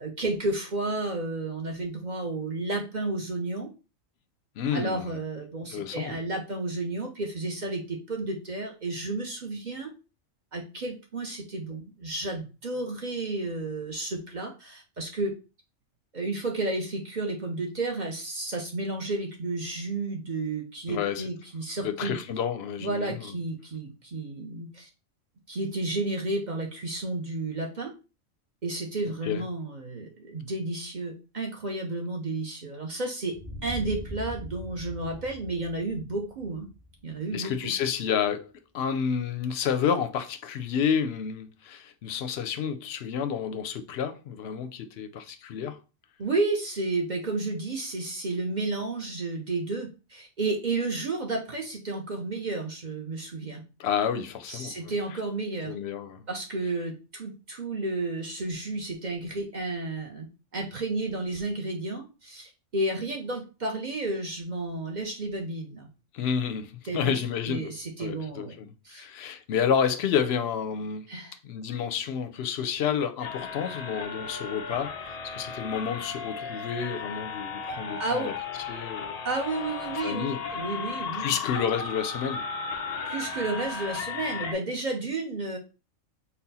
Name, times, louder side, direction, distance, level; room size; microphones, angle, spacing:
voice 1, 0.0-3.7 4.7-9.9 10.5-15.3 16.1-22.1 22.8-24.9 25.5-27.9 28.6-33.3 33.6-36.7 37.0-37.7 46.2-53.6 54.5-55.7 56.3-65.9 66.9-68.5 68.8-69.1 71.1-71.4 78.0-78.3 79.2-80.3 80.5-81.4 83.1-85.6, right 2 dB, 40° right, 0.8 m, -32 dB
voice 2, 4.6-5.2 5.7-6.2 20.9-21.3 21.8-23.3 29.3-29.4 37.3-38.5 38.7-45.8 53.8-54.9 55.7-56.2 66.1-67.7 68.0-71.1 71.4-74.9 75.2-78.3 78.7-79.2 80.0-80.4 81.1-82.4, left 7 dB, 65° left, 0.7 m, -30 dB
sound 1, 33.3-37.9, left 1 dB, 20° right, 1.1 m, -42 dB
sound 2, 73.2-84.5, left 5 dB, 85° left, 0.3 m, -35 dB
4.2 x 2.2 x 4.0 m
omnidirectional pair, 1.3 m